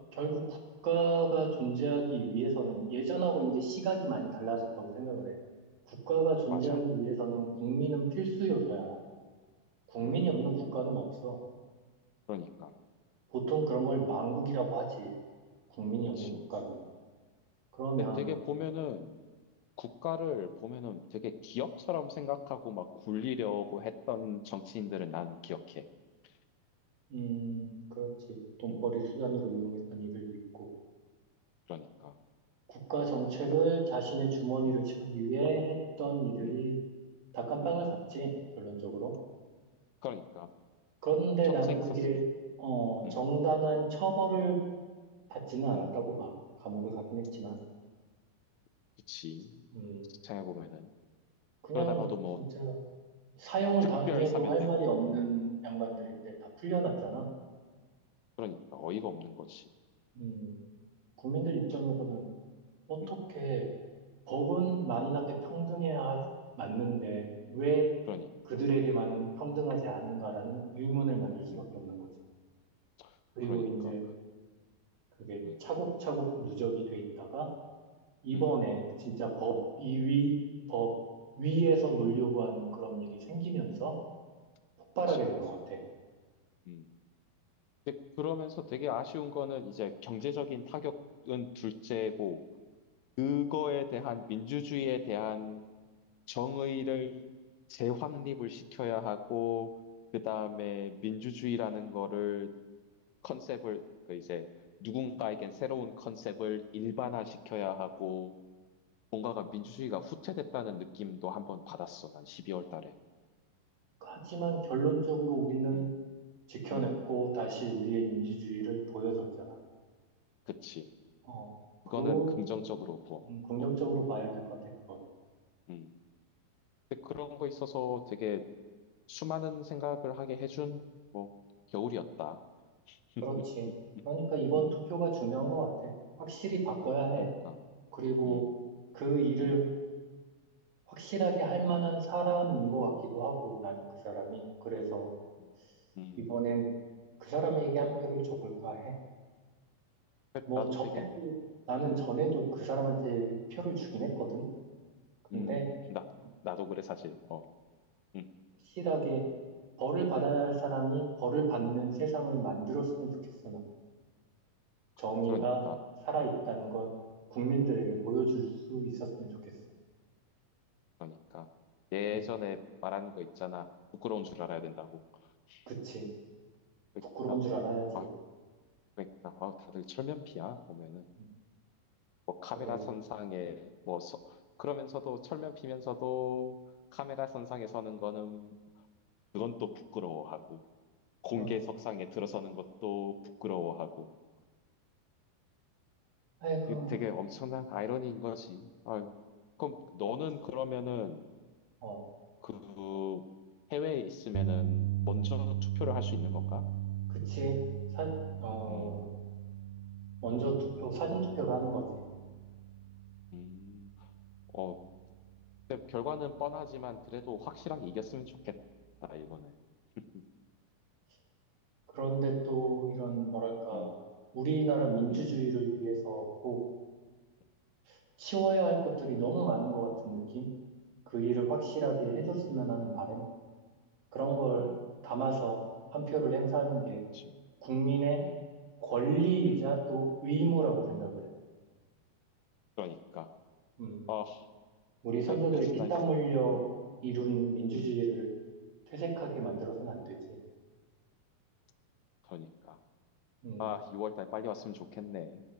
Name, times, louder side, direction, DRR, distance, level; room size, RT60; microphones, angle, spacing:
voice 1, 0.1-0.6 0.8-5.4 5.9-9.0 9.9-11.4 13.3-15.2 15.8-16.9 17.7-18.3 27.1-30.2 30.6-30.7 32.7-36.8 37.3-39.1 41.0-42.2 42.6-44.6 45.3-46.4 46.6-47.6 49.7-50.1 51.6-52.0 52.6-52.8 53.4-56.3 56.6-57.3 60.2-60.5 61.2-62.3 62.9-63.7 64.3-66.2 66.6-67.9 68.5-72.1 73.4-74.0 75.2-77.5 78.2-80.4 80.7-80.9 81.4-83.9 85.0-85.8 114.0-115.9 116.5-119.6 121.3-121.5 121.9-122.5 123.3-124.6 124.9-125.0 133.2-133.7 134.1-135.9 136.2-137.3 137.9-138.5 138.9-139.7 140.9-145.1 146.2-146.7 147.2-148.9 150.5-151.3 151.7-154.5 155.3-155.7 158.8-159.2 159.8-163.1 163.4-163.6 165.0-165.6 166.1-166.9 167.3-169.3 172.1-172.3 175.7-176.1 177.2-178.1 181.2-181.3 182.6-182.8 191.4-191.5 196.4-196.9 200.0-200.1 201.8-202.0 207.1-207.6 207.9-208.1 208.4-209.1 210.2-211.8 221.9-223.9 224.3-226.6 227.9-230.5 231.1-233.2 234.1-234.7 235.0-235.6 235.9-237.0 237.6-238.2 238.8-241.1 243.8-244.0 245.0-246.7 247.0-248.3 248.9-250.2 253.4-253.6, right 5 dB, 70° right, 1 dB, 3.9 m, -32 dB
voice 2, 12.3-12.7 16.2-16.4 18.2-19.2 19.8-25.8 28.7-28.8 31.7-32.1 33.4-33.5 34.6-34.8 36.4-36.6 37.6-37.7 40.0-40.5 41.4-41.8 42.1-42.2 43.0-43.2 45.7-46.0 49.1-49.5 50.2-50.9 51.7-52.4 53.6-53.7 54.1-54.9 58.4-59.6 63.0-63.2 64.7-64.9 68.1-68.2 71.5-71.6 73.0-73.1 73.5-73.9 75.4-75.6 78.3-78.5 85.1-85.2 86.7-86.9 87.9-90.9 91.2-92.4 93.2-95.7 96.3-97.3 97.7-99.7 100.1-102.5 103.2-103.8 104.1-104.4 104.8-108.3 109.1-112.9 115.7-115.9 116.7-117.0 120.5-120.9 121.9-123.2 125.7-125.9 127.0-128.4 129.1-130.8 131.1-131.3 131.7-132.4 132.9-133.0 134.5-134.7 137.2-137.6 138.2-138.5 139.4-139.6 146.0-146.3 150.3-150.7 150.9-151.0 151.9-152.0 155.3-155.6 155.9-156.0 156.4-157.5 158.1-158.2 160.2-160.4 162.0-162.1 165.3-165.8 171.0-171.5 171.9-173.7 174.0-175.0 175.5-175.6 177.3-177.4 177.9-178.1 179.0-181.1 182.4-186.6 186.9-188.6 189.3-190.6 191.2-193.1 193.4-194.1 196.7-199.2 199.6-201.3 202.4-203.2 203.7-206.6 208.7-209.1 210.4-210.6 213.3-213.9 214.5-214.8 215.7-218.5 219.1-219.5 223.7-224.0 225.1-225.3 234.6-234.8 237.1-237.2 238.2-238.4 239.4-239.7 242.8-243.3 244.1-244.4 245.3-245.4 245.8-245.9 247.7-247.9 252.3-252.8 253.6-255.4, left 10 dB, 80° left, 11 dB, 1.6 m, -38 dB
sound 1, 204.4-216.6 216.9-217.2 219.4-219.5, right 15 dB, 85° right, 2.6 m, -37 dB
18.0 x 7.6 x 9.9 m, 1.4 s
omnidirectional pair, 4.2 m